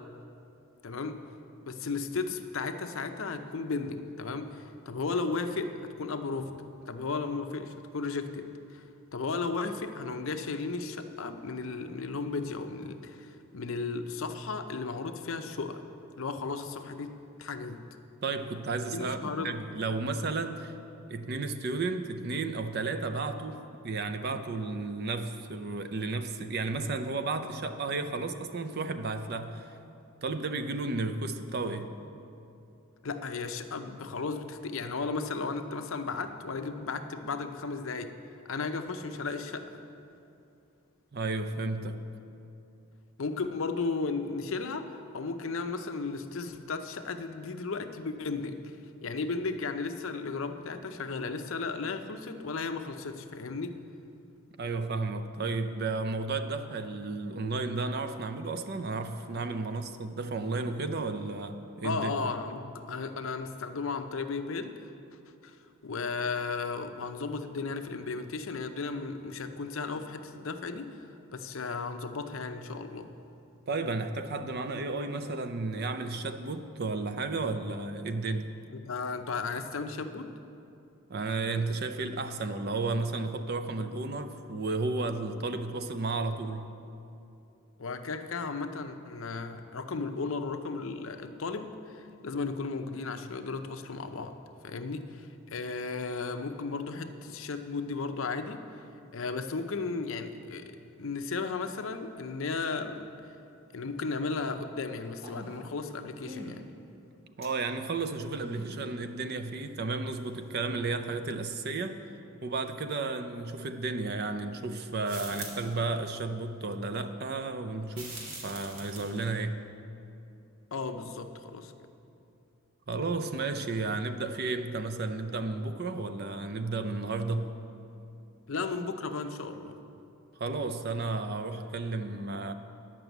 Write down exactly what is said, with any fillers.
تمام، بس الستيتس بتاعتها ساعتها هتكون بيندنج. تمام، طب هو لو وافق هتكون ابروفد، طب هو لو ما وافقش هتكون ريجكتد. طب هو لو وافق هنقوم جاي شايلين الشقه من ال من الهوم بيج او من من الصفحه اللي معروض فيها الشقق، اللي هو خلاص الصفحه دي اتحجزت. طيب كنت عايز اسالك، لو مثلا اتنين ستودنت اتنين او تلاته بعتوا يعني بعتوا لنفس لنفس يعني مثلا هو بعت لشقه هي خلاص اصلا في واحد بعت لها، الطالب ده بيجي له ان الريكوست بتاعه ايه؟ لا هي الشقه خلاص بتختفي. يعني هو مثلا لو انا انت مثلا بعت وانا جيت بعت بعدك بخمس دقايق، انا هاجي اخش مش هلاقي الشقه. ايوه فهمتك. ممكن برضو نشيلها، او ممكن نعمل مثلا الستيتس بتاعت الشقه دي, دي دلوقتي بيندنج. يعني ايه بيندنج؟ يعني لسه الاجراءات بتاعتها شغاله، لسه لا لا هي خلصت ولا هي ما خلصتش. فاهمني؟ ايوه فاهمك. طيب موضوع الدفع الاونلاين ده نعرف نعمله اصلا؟ هنعرف نعمل منصه دفع اونلاين وكده ولا ايه؟ اه اه انا هنستخدمه عن طريق باي بيل، وهنظبط الدنيا يعني في الامبلمنتيشن. يعني الدنيا مش هتكون سهله قوي في حته الدفع دي، بس هنظبطها يعني ان شاء الله. طيب هنحتاج حد معانا اي اي مثلا يعمل الشات بوت ولا حاجه ولا ايه الدنيا؟ انت عايز تعمل شات بوت؟ آه انت شايف ايه الاحسن؟ ولا هو مثلا نحط رقم الاونر وهو الطالب يتواصل معاه على طول؟ وكده كده عامه رقم الاونر ورقم الطالب لازم يكونوا موجودين عشان يقدروا يتواصلوا مع بعض. فاهمني؟ آه ممكن برضو حته الشات بوت دي برضو عادي، آه بس ممكن يعني نسيبها مثلا ان هي ان ممكن نعملها قدام يعني، بس بعد ما نخلص الابلكيشن يعني. اه يعني نخلص نشوف الابلكيشن الدنيا فيه تمام، نظبط الكلام اللي هي الحاجات الاساسيه، وبعد كده نشوف الدنيا يعني نشوف هنحتاج بقى الشات بوت ولا لا، ونشوف هيظهر لنا ايه. اه بالظبط. خلاص كده. خلاص ماشي. يعني نبدا فيه امتى مثلا؟ نبدا من بكره ولا نبدا من النهارده؟ لا من بكره بقى ان شاء الله. خلاص انا هروح اكلم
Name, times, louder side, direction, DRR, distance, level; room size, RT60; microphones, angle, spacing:
voice 1, 0.8-1.2 1.6-6.5 6.9-8.8 9.1-15.8 16.2-17.1 17.4-17.8 18.9-19.5 33.0-38.1 38.5-39.8 43.2-48.7 49.0-53.8 61.8-64.7 65.4-65.6 65.8-70.9 71.3-73.1 78.7-80.3 87.8-94.3 94.6-98.6 99.1-100.7 101.0-103.1 103.7-106.7 120.7-121.7 128.5-129.7, left 4 dB, 65° left, 8 dB, 0.6 m, -35 dB
voice 2, 18.2-20.7 21.1-29.8 30.2-31.9 41.1-42.0 54.6-62.3 73.7-78.5 81.1-86.7 107.4-112.1 112.4-119.6 122.9-127.5 130.4-132.5, right 3 dB, 45° right, 9 dB, 0.5 m, -33 dB
sound 1, 105.0-105.7 106.2-106.5 107.4-107.6 108.4-108.7 109.6-109.7, left 1 dB, 30° right, 1.3 m, -44 dB
sound 2, 115.0-115.8 117.9-119.3, right 2 dB, 70° right, 2.1 m, -42 dB
10.5 x 6.1 x 8.0 m, 2.7 s
head